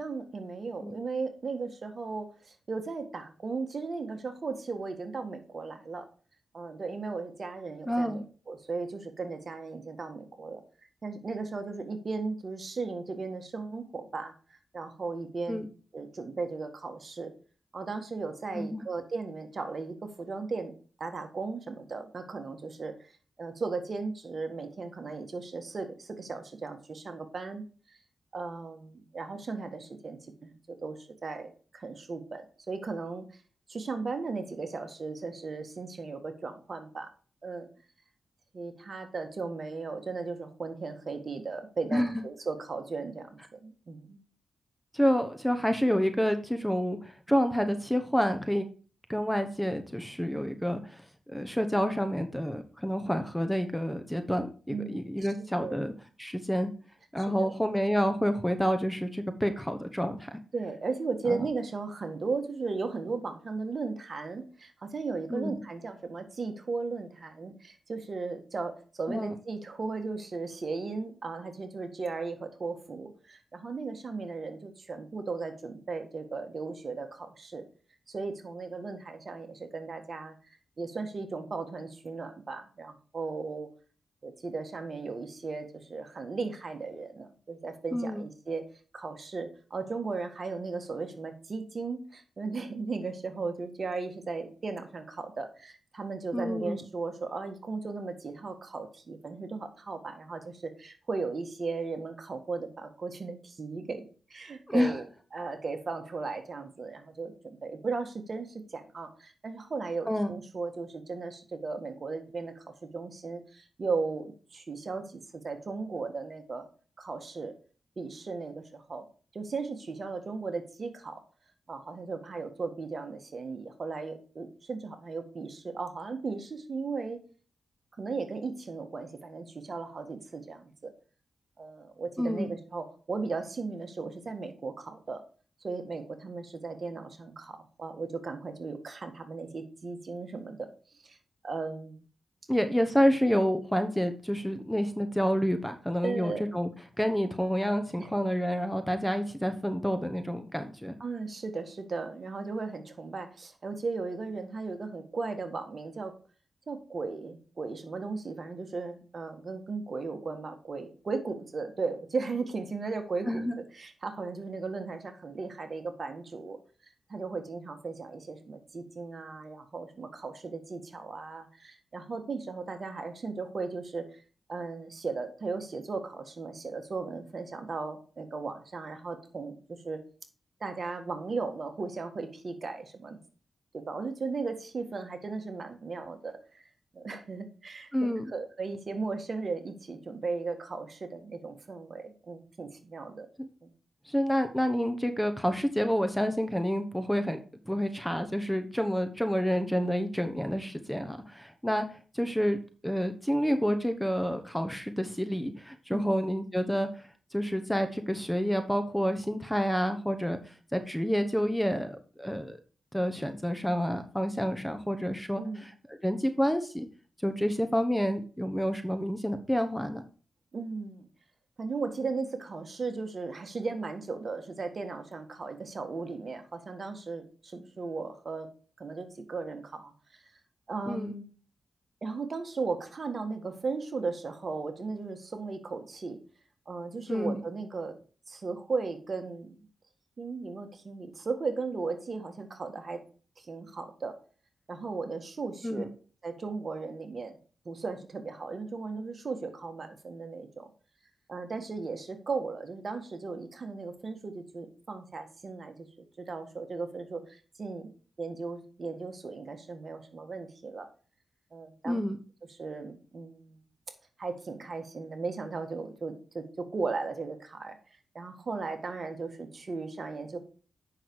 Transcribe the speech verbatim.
像也没有，因为那个时候有在打工，其实那个时候后期我已经到美国来了。嗯，对，因为我是家人有在美嗯。国，所以就是跟着家人已经到美国了。但是那个时候就是一边就是适应这边的生活吧，然后一边嗯。呃准备这个考试。然后当时有在一嗯。个店里面找了一个服装店打打工什么的，那可能就是呃做个兼职，每天可能也就是四个四个小时这样去上个班。嗯，然后剩下的时间基本上就都是在啃书本，所以可能去上班的那几个小时算是心情有个转换吧。嗯，其他的就没有，真的就是昏天黑地的背单词、做考卷这样子。嗯。就就还是有一个这种状态的切换，可以跟外界就是有一个，呃，社交上面的可能缓和的一个阶段，一个一一个小是。的时间，然是的。后后面又要会回到就是这个备考的状态。对，而且我记得那啊。个时候很多就是有很多网上的论坛，好像有一个论嗯。坛叫什么寄托论坛，就是叫所谓的嗯。寄托就是谐音啊，它其实就是 G R E 和托福。然后那个上面的人就全部都在准备这个留学的考试，所以从那个论坛上也是跟大家也算是一种抱团取暖吧。然后我记得上面有一些就是很厉害的人呢，就是在分享一嗯。些考试。哦，中国人还有那个所谓什么机精，因为那那个时候就 G R E 是在电脑上考的，他们就在那边嗯。说说啊，一共就那么几套考题，反正是多少套吧，然后就是会有一些人们考过的，把过去的题给给呃给放出来这样子，然后就准备，不知道是真是假啊。但是后来有听嗯。说，就是真的是这个美国的这边的考试中心又取消几次在中国的那个考试笔试，那个时候就先是取消了中国的机考。啊，好像就怕有作弊这样的嫌疑，后来有有甚至好像有笔试，哦，好像笔试是因为可能也跟疫情有关系，反正取消了好几次这样子。呃，我记得那个嗯。时候我比较幸运的是，我是在美国考的，所以美国他们是在电脑上考，哇，我就赶快就有看他们那些机精什么的。嗯。也也算是有缓解，就是内心的焦虑吧，可能有这呃。种跟你同样情况的人，然后大家一起在奋斗的那种感觉。嗯，是的，是的，然后就会很崇拜。哎，我记得有一个人，他有一个很怪的网名叫叫鬼鬼什么东西，反正就是，呃，跟跟鬼有关吧，鬼鬼谷子，对，我记得还是挺清楚，他叫鬼谷子。他好像就是那个论坛上很厉害的一个版主，他就会经常分享一些什么基金啊，然后什么考试的技巧啊。然后那时候大家还甚至会就是，嗯，写了他有写作考试嘛，写了作文分享到那个网上，然后同就是大家网友们互相会批改什么，对吧？我就觉得那个气氛还真的是蛮妙的，就嗯。和和一些陌生人一起准备一个考试的那种氛围，嗯，挺奇妙的，嗯。是，那那您这个考试结果我相信肯定不会很不会差，就是这么这么认真的一整年的时间啊。那就是，呃，经历过这个考试的洗礼之嗯。后，您觉得就是在这个学业包括心态啊，或者在职业就业，呃，的选择上啊，方向上，或者说，嗯。呃人际关系，就这些方面有没有什么明显的变化呢？嗯，反正我记得那次考试就是还时间蛮久的，是在电脑上考一个小屋里面，好像当时是不是我和可能就几个人考。嗯。嗯，然后当时我看到那个分数的时候，我真的就是松了一口气。呃，就是我的嗯。那个词汇跟听有没有听力，词汇跟逻辑好像考得还挺好的。然后我的数学嗯。在中国人里面不算是特别好，因为中国人都是数学考满分的那种。呃，但是也是够了，就是当时就一看到那个分数就就放下心来，就是知道说这个分数进研究研究所应该是没有什么问题了。嗯，当时嗯。就是，嗯，还挺开心的，没想到就就就就过来了这个坎儿。然后后来当然就是去上研究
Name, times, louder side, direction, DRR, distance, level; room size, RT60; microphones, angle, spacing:
voice 1, 0.0-6.1 6.5-10.6 11.0-15.6 15.9-17.3 17.7-20.7 21.0-23.1 23.4-28.0 28.3-33.2 33.7-37.1 37.4-37.7 38.5-44.2 54.7-55.3 55.6-55.8 57.2-57.5 60.5-77.6 78.1-80.4 80.8-83.7 84.2-88.6 88.9-104.0 104.3-105.1 105.3-112.6 112.9-116.7 117.0-117.5 118.0-119.0 119.3-121.2 121.7-127.2 128.0-130.9 131.6-135.2 135.6-140.7 141.0-141.2 141.4-142.0 146.0-146.4 148.0-148.1 151.0-156.1 156.7-166.6 167.1-174.2 174.5-180.0 180.6-183.2 183.7-186.7 186.9-187.9 188.3-193.3 193.6-193.7 205.9-206.2 215.3-215.7 220.5-221.1 221.6-228.5 228.8-229.9 230.7-231.2 232.0-236.2 236.6-237.9 238.3-239.5 240.2-243.0 243.4-244.2 244.7-245.8 246.2-247.4 247.6-250.7 251.3-255.9 256.2-257.9 258.2-260.9 261.5-262.0 262.5-263.6 264.2-267.8 268.1-270.4, right 4 dB, 50° right, 6 dB, 1.7 m, -36 dB
voice 2, 7.9-8.2 15.5-15.6 18.5-18.8 41.9-42.1 44.9-48.7 49.1-51.0 51.3-55.9 56.2-56.7 57.1-60.4 61.3-61.4 65.3-65.6 69.1-69.3 87.9-88.2 96.3-96.8 104.7-104.9 110.1-110.3 132.2-132.5 142.5-146.7 147.0-151.0 163.2-163.6 187.9-188.2 193.4-193.5 194.1-197.4 197.7-201.9 202.1-202.6 202.8-206.9 207.3-210.4 210.7-212.6 212.9-215.4 216.0-216.9 217.2-220.0 230.9-231.1 237.1-237.4 245.6-245.9 261.8-262.2, equal, 5° left, 8 dB, 1.0 m, -29 dB
7.7 x 6.0 x 4.7 m, 0.38 s
cardioid pair, 70°, 0 cm